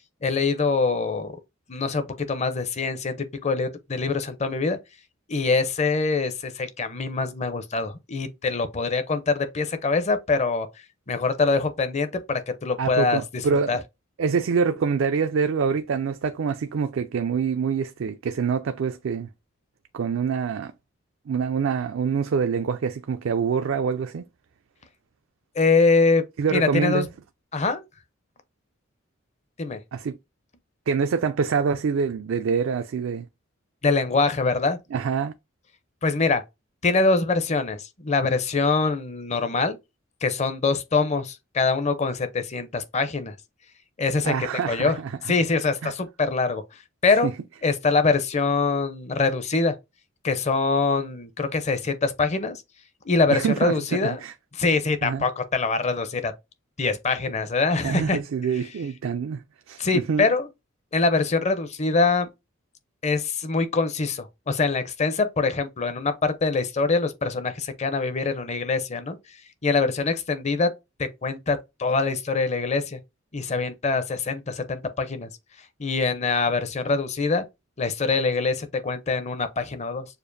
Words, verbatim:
He leído, no sé, un poquito más de cien ciento y pico de, li- de libros en toda mi vida. Y ese es, es el que a mí más me ha gustado. Y te lo podría contar de pies a cabeza, pero mejor te lo dejo pendiente para que tú lo ¿A puedas poco? Pero disfrutar. ese sí lo recomendarías leerlo ahorita, ¿no? Está como así como que, que muy, muy, este, que se nota pues que con una, una, una, un uso del lenguaje así como que aburra o algo así. Eh, ¿Sí lo mira, tiene recomiendas? dos... Ajá, dime. Así, que no está tan pesado así de, de leer, así de... De lenguaje, ¿verdad? Ajá, Pues mira, tiene dos versiones. La versión normal, que son dos tomos, cada uno con setecientas páginas. Ese es el que tengo yo. ajá, Sí, sí, o sea, está súper largo. sí, Pero está la versión reducida, que son, creo que seiscientas páginas. Y la versión no está, reducida, sí, sí, ajá, tampoco te lo va a reducir a diez páginas, ¿verdad? ajá, sí, de- tan, Sí, ujú, pero en la versión reducida es muy conciso. O sea, en la extensa, por ejemplo, en una parte de la historia los personajes se quedan a vivir en una iglesia, ¿no? Y en la versión extendida te cuenta toda la historia de la iglesia y se avienta sesenta, setenta páginas. Y en la versión reducida, la historia de la iglesia te cuenta en una página o dos.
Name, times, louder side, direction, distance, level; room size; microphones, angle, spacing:
voice 1, 0.2-1.3 1.7-3.1 3.4-4.8 5.3-10.7 11.1-13.4 13.7-13.8 25.6-26.2 26.5-27.1 27.5-27.8 29.6-29.8 33.8-34.8 36.0-36.4 36.8-39.8 40.2-43.3 44.0-44.3 44.7-45.0 45.3-46.6 47.0-47.3 47.6-49.7 50.2-52.6 53.1-54.2 54.6-56.3 56.8-58.2 59.8-60.5 60.9-62.3 63.0-69.2 69.6-70.7 71.0-73.0 73.3-75.3 75.8-77.4 77.8-80.1, left 4 dB, 35° left, 0.6 m, -24 dB
voice 2, 12.8-13.8 14.2-19.3 19.9-20.7 21.3-24.2 26.4-27.1 29.9-30.2 30.9-33.2 34.9-35.3 44.2-45.2 45.8-45.9 47.2-47.3 53.3-54.3 55.0-55.2 57.8-59.4 59.7-60.3, right 6 dB, 75° right, 0.4 m, -25 dB
6.6 x 2.5 x 2.6 m
head